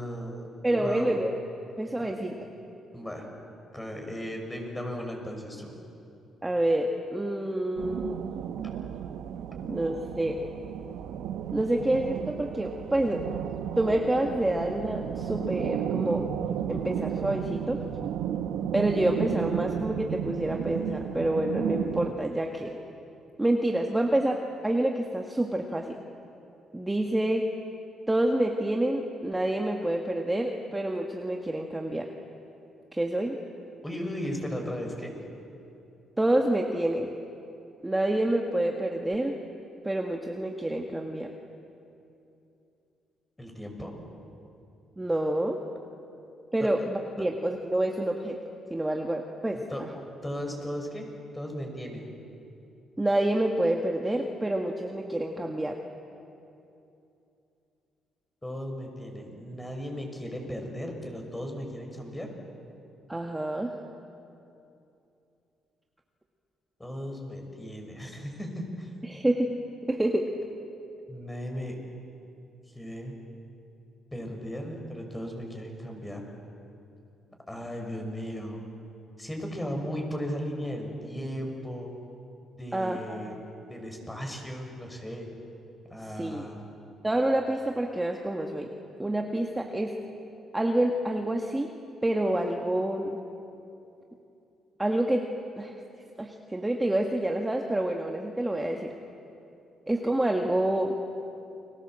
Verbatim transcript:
Pero bueno, ya, fue suavecito. Bueno, pues, eh, de- dame una entonces tú. A ver, mm, no sé. No sé qué decirte porque, pues, tú me acabas de dar una súper, como, empezar suavecito, pero yo iba a empezar más como que te pusiera a pensar, pero bueno, no importa, ya que. Mentiras, voy a empezar. Hay una que está súper fácil. Dice, todos me tienen, nadie me puede perder, pero muchos me quieren cambiar. ¿Qué soy? Uy, uy, espera otra vez, ¿qué? Todos me tienen, nadie me puede perder, pero muchos me quieren cambiar. ¿El tiempo? No, To- pero va to- bien, o sea, no es un objeto, sino algo, pues, to- ajá. ¿Todos, todos qué? Todos me tienen. Nadie me puede perder, pero muchos me quieren cambiar. Todos me tienen. Nadie me quiere perder, pero todos me quieren cambiar. Ajá. Todos me tienen. Nadie me quiere perder, pero todos me quieren cambiar. Ay, Dios mío. Siento que va muy por esa línea del tiempo, Ajá, de, del espacio, no sé. sí. Ah, Te voy a dar una pista para que veas cómo soy. Una pista es algo, en- algo así, pero algo, algo que, ay, es que- ay, siento que te digo esto y ya lo sabes, pero bueno, aún así te lo voy a decir. Es como algo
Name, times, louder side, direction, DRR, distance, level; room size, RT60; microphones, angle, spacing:
voice 1, 0.0-0.5 0.7-1.2 2.0-2.1 2.9-3.3 3.7-5.8 33.8-35.2 43.4-43.9 46.6-46.9 49.7-49.8 50.2-51.1 51.3-52.1 58.4-62.3 66.8-68.9 71.1-71.8 72.7-73.1 74.1-76.3 77.5-78.6 79.2-81.9 82.6-83.4 83.7-85.3 85.9-86.6, equal, 10° left, 2 dB, 6.0 m, -36 dB
voice 2, 0.6-1.3 1.8-2.5 6.4-8.3 9.7-10.4 11.5-13.2 13.8-16.3 16.7-17.8 18.7-22.8 23.4-26.0 26.7-27.5 28.1-32.1 32.9-33.4 36.2-37.2 37.8-39.4 39.8-41.3 45.0-45.6 46.5-48.4 48.7-49.6 53.0-55.8 63.1-63.7 69.0-69.6 69.9-70.3 82.7-83.2 86.2-86.5 87.0-88.7 89.0-89.9 90.5-91.7 92.0-93.2 94.8-95.2 95.6-95.7 96.2-98.9 99.9-100.9, right 1 dB, 15° right, 2 dB, 1.8 m, -27 dB
sound 1, 7.8-22.1, right 9 dB, 85° right, 1.1 m, -33 dB
30.0 x 23.0 x 7.7 m, 2.7 s
cardioid pair, 90°, 0 cm